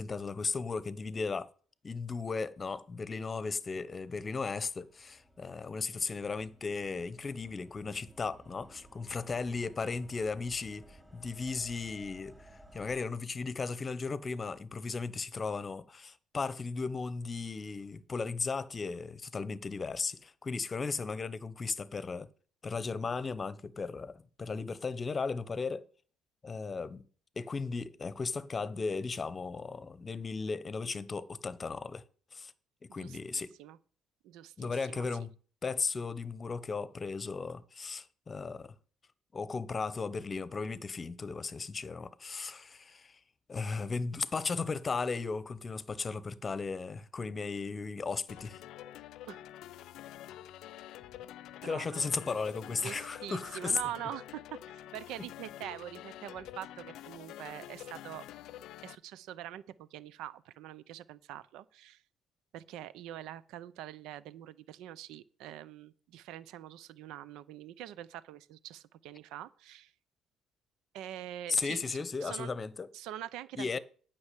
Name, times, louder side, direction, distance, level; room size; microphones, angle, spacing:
voice 1, 0.0-1.5 1.8-22.3 22.6-25.8 26.4-27.0 27.4-32.0 32.3-32.5 32.8-33.5 34.6-35.3 35.6-38.7 39.3-43.2 43.5-48.6 51.6-53.8 71.5-72.9 73.6-73.8, left 4 dB, 30° left, 0.9 m, -36 dB
breath comp piece, 3.5-13.0, right 1 dB, 10° right, 2.0 m, -58 dB
voice 2, 33.0-33.8 34.2-35.1 49.3-49.4 51.6-52.1 52.7-58.2 58.8-62.0 62.5-69.9 70.9-72.5 72.9-73.8, right 12 dB, 80° right, 0.7 m, -44 dB
sound 1, 48.3-59.0, left 13 dB, 75° left, 0.5 m, -48 dB
9.8 x 5.8 x 8.4 m
cardioid pair, 115°, 0 cm